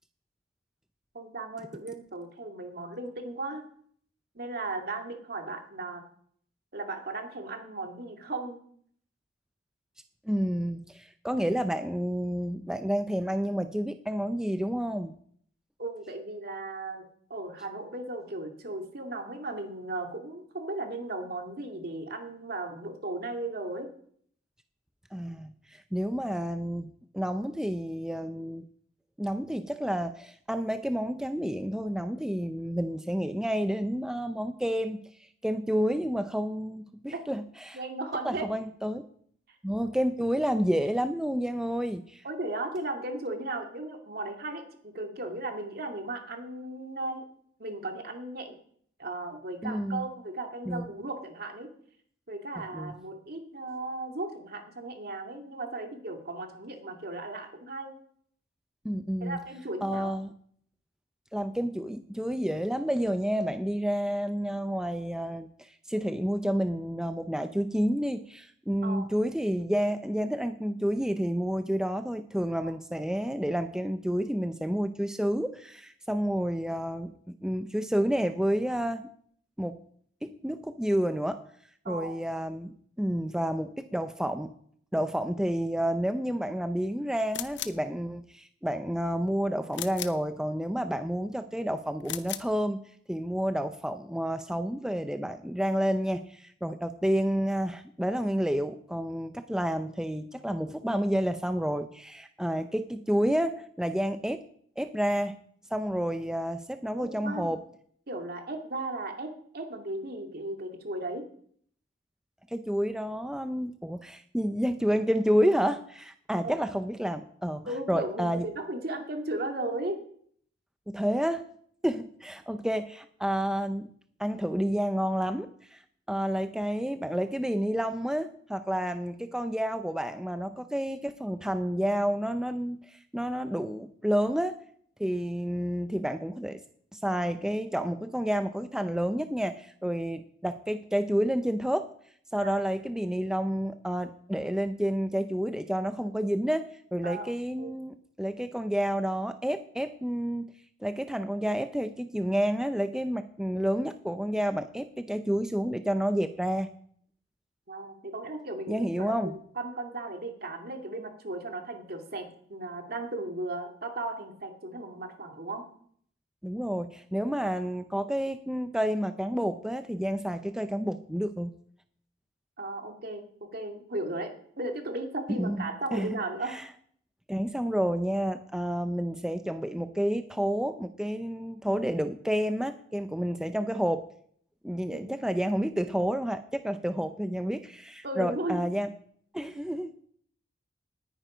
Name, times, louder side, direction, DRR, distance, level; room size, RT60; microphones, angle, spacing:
voice 1, 1.1-3.7 4.3-6.0 6.7-8.6 15.8-17.0 17.3-23.9 37.7-38.5 42.2-47.3 47.6-48.6 49.0-51.7 52.3-57.9 59.2-60.2 68.8-69.1 81.8-82.2 107.0-107.5 108.1-111.2 117.7-120.0 142.4-142.5 147.0-147.3 147.6-147.7 157.7-165.7 172.6-176.6 184.9-185.1 188.0-188.6, right 2 dB, 55° right, 4 dB, 2.5 m, -36 dB
voice 2, 10.3-15.1 25.1-25.5 25.9-28.7 29.2-35.0 35.4-37.8 38.2-39.0 39.6-42.2 49.6-50.1 50.7-50.9 52.7-52.9 58.8-59.4 59.8-60.3 61.3-79.1 79.6-79.8 80.2-81.4 81.9-84.5 84.9-92.8 93.1-104.4 104.8-105.3 105.7-107.6 112.5-118.5 120.9-121.4 121.8-123.9 124.2-125.8 126.1-134.6 135.0-136.6 136.9-141.9 142.3-150.5 150.8-156.7 158.7-159.4 166.4-171.5 175.3-176.2 176.5-176.6 177.3-184.0 184.6-188.9 189.3-190.0, equal, 5° right, 8 dB, 0.6 m, -30 dB
sound 1, 87.3-87.9 89.7-90.3 92.0-92.6, left 11 dB, 70° left, 0.9 m, -37 dB
19.0 x 10.0 x 5.1 m, 0.62 s
head